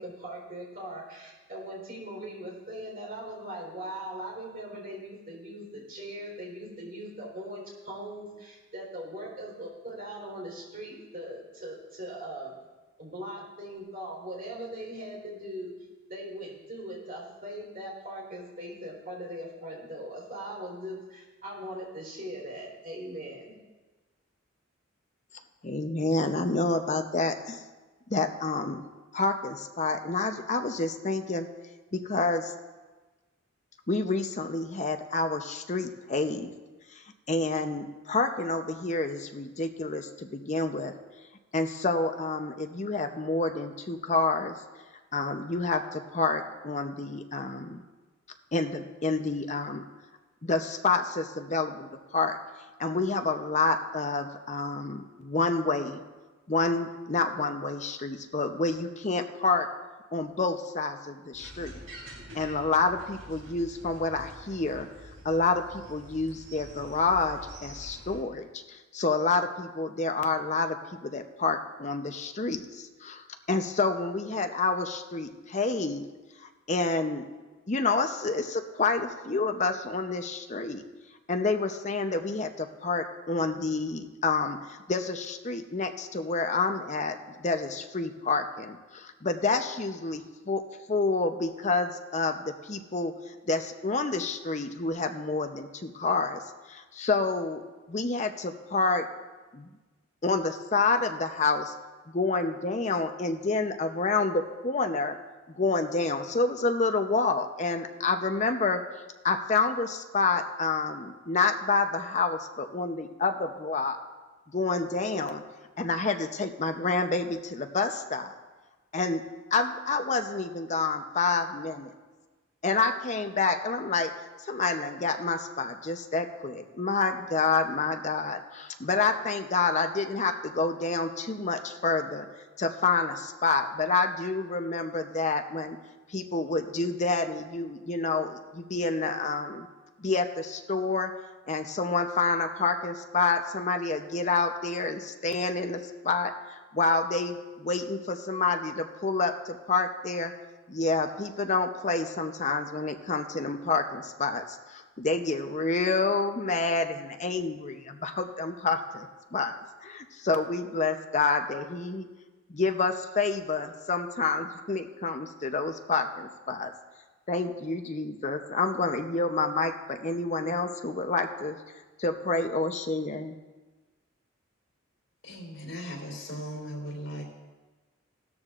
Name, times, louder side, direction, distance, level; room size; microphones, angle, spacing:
voice 1, 0.0-12.5 13.0-15.7 16.1-23.5, right 1 dB, 45° right, 3.8 m, -40 dB
voice 2, 25.6-27.6 28.1-28.8 29.1-31.5 31.9-32.5 33.9-36.5 36.9-37.0 37.3-40.9 41.5-44.6 45.1-47.8 48.5-49.8 50.4-52.4 52.8-56.0 56.5-59.7 60.1-61.8 62.3-64.9 65.2-76.0 76.4-77.2 77.7-80.8 81.3-90.6 90.9-93.1 93.5-96.4 96.7-97.6 97.9-99.1 99.5-99.7 100.2-101.7 102.1-105.2 105.6-108.8 109.2-114.0 114.5-115.4 115.8-118.3 118.9-119.2 119.5-121.9 122.6-124.1 124.4-132.3 132.6-135.8 136.1-139.7 140.0-141.1 141.5-150.3 150.7-162.1 162.5-166.7 167.3-171.6 172.0-173.3, left 3 dB, 35° left, 0.7 m, -28 dB
sound 1, 61.3-68.2, right 1 dB, 80° right, 3.2 m, -47 dB
voice 3, 175.2-177.2, equal, 70° left, 3.4 m, -38 dB
17.5 x 13.0 x 2.5 m
head